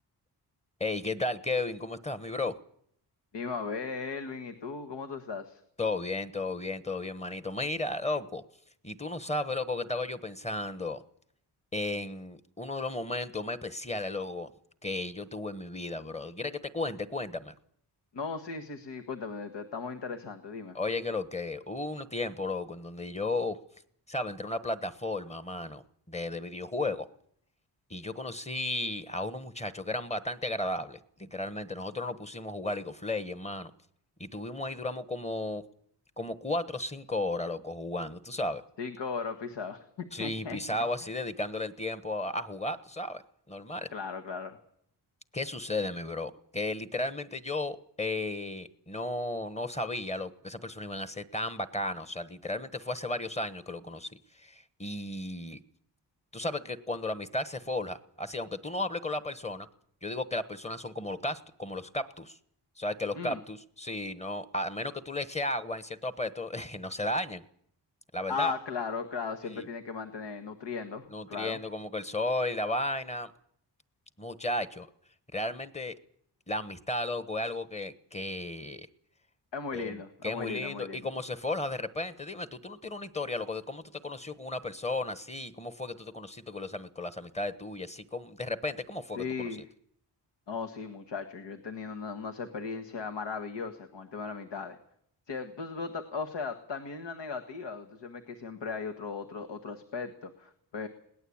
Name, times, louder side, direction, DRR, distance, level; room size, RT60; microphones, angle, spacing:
voice 1, 0.8-2.6 5.8-8.4 8.8-11.0 11.7-14.5 14.8-17.5 20.7-23.6 24.1-27.1 27.9-33.7 34.2-35.6 36.2-38.6 40.1-43.2 43.5-43.9 45.3-55.6 56.3-59.7 60.0-62.4 62.8-67.4 68.1-68.5 69.5-69.7 71.1-73.3 74.2-74.9 75.3-75.9 76.5-78.9 79.7-80.0 80.2-89.5, left 2 dB, 15° left, 13 dB, 1.1 m, -34 dB
voice 2, 3.3-5.6 18.1-20.8 38.8-40.6 43.9-44.6 63.2-63.4 68.3-71.6 79.5-81.1 89.2-89.6 90.5-94.8 95.3-100.9, left 5 dB, 85° left, 7 dB, 1.8 m, -37 dB
21.5 x 18.5 x 8.7 m, 0.68 s
wide cardioid pair, 135°, 42 cm